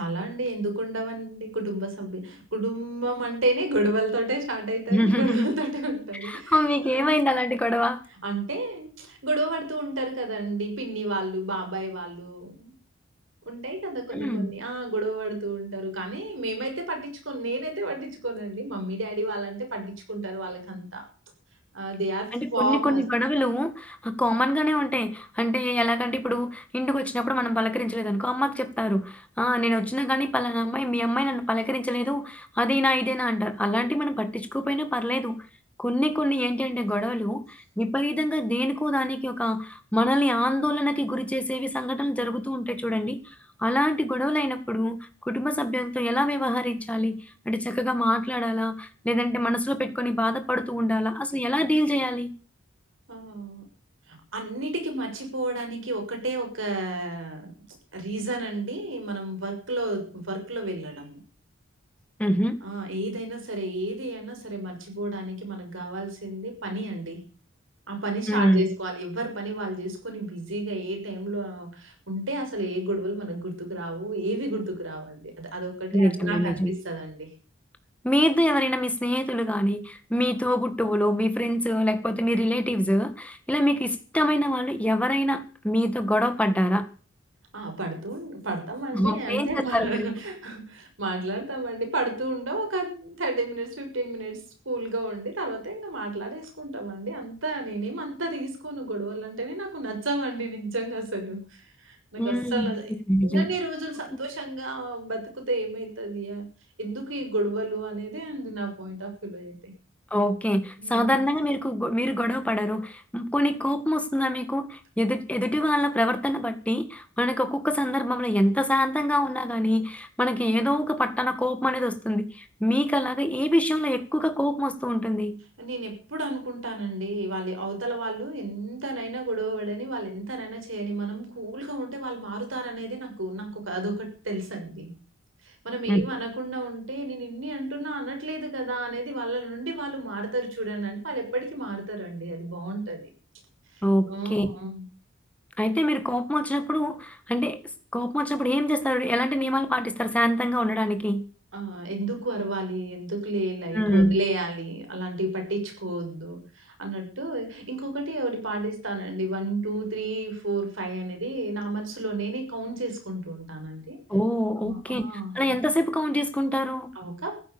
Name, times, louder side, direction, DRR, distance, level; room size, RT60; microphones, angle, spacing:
voice 1, 0.0-6.5 6.8-7.2 8.2-12.7 13.4-21.1 21.7-23.0 53.1-53.6 54.1-57.5 57.9-61.2 62.6-67.3 67.9-77.3 87.5-102.9 103.2-106.5 106.8-109.7 110.8-111.1 125.6-135.0 135.4-143.1 144.1-144.8 151.5-164.0 164.6-165.3 166.9-167.4, right 2 dB, 80° right, 4 dB, 6.5 m, -31 dB
voice 2, 4.9-5.5 6.3-8.0 14.1-14.5 22.3-35.4 35.8-43.3 43.6-45.0 45.2-47.2 47.5-52.3 62.2-62.6 68.3-68.7 75.9-76.7 78.0-86.9 88.9-90.1 102.2-102.7 103.1-103.5 110.1-125.4 135.9-136.0 143.8-144.5 145.6-147.6 147.9-151.2 153.7-154.2 164.1-165.0 165.4-166.9, equal, 5° left, 8 dB, 1.9 m, -25 dB
15.0 x 11.5 x 7.0 m, 0.38 s
head